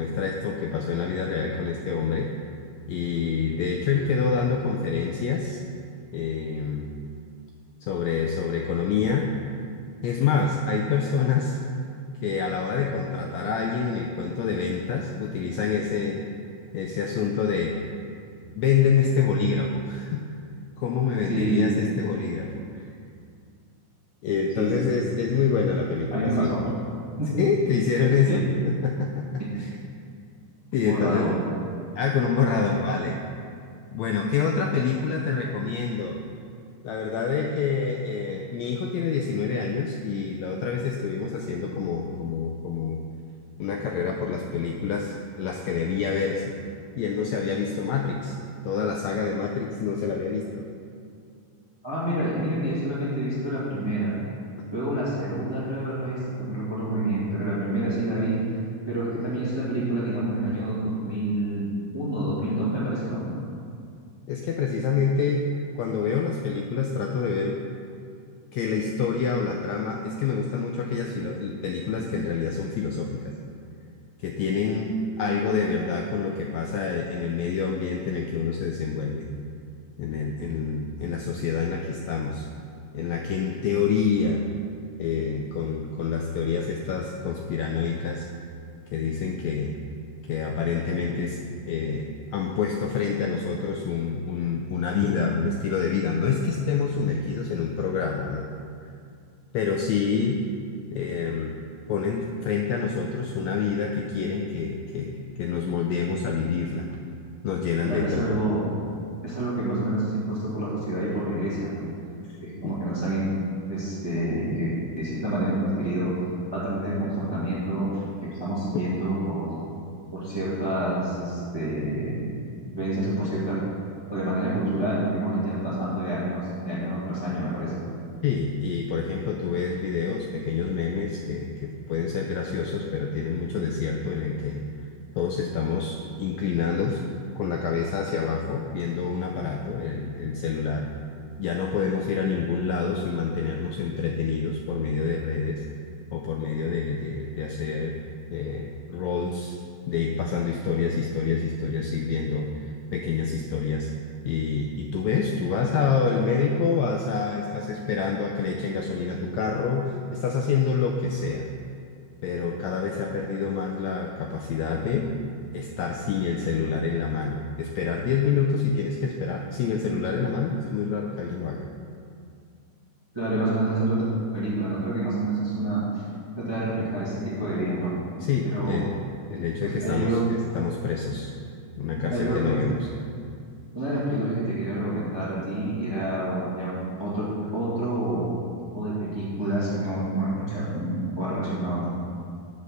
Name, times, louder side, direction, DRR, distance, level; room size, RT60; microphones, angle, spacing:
voice 1, 0.0-2.3 2.9-5.6 6.1-6.9 7.8-9.3 10.0-11.6 12.2-16.2 16.7-17.8 18.5-20.2 20.8-22.9 24.2-26.5 27.3-29.7 30.7-31.3 31.9-33.2 33.9-36.2 36.8-43.0 43.6-46.5 47.0-48.4 48.6-50.7 54.6-54.7 64.3-65.5 65.7-67.6 68.5-73.3 74.2-79.3 80.0-82.5 82.9-84.5 85.0-88.2 88.9-89.7 90.3-91.4 91.6-98.5 99.5-100.4 100.9-101.6 101.9-106.9 107.4-108.3 112.3-112.4 112.6-112.7 128.2-134.6 135.1-137.0 137.3-140.9 141.4-145.6 146.1-147.9 148.3-149.6 149.9-153.9 154.2-161.5 162.2-165.1 165.5-171.6 178.2-178.9 179.3-181.3 181.8-182.9, left 6 dB, 90° left, 1 dB, 1.5 m, -27 dB
voice 2, 21.3-21.8 24.5-25.0 26.1-26.6 27.2-27.4 28.3-28.4 30.8-31.3 51.8-54.1 54.7-58.4 58.8-63.2 107.8-108.7 109.2-111.8 112.4-113.4 113.7-116.1 116.5-119.5 120.1-122.3 122.6-123.6 124.1-127.8 173.1-174.0 174.3-175.8 176.4-177.9 178.4-178.8 179.6-180.2 181.9-182.6 183.7-188.4 188.7-191.9, right 1 dB, 15° right, -8 dB, 1.1 m, -28 dB
8.3 x 5.6 x 6.4 m, 2.3 s
omnidirectional pair, 3.8 m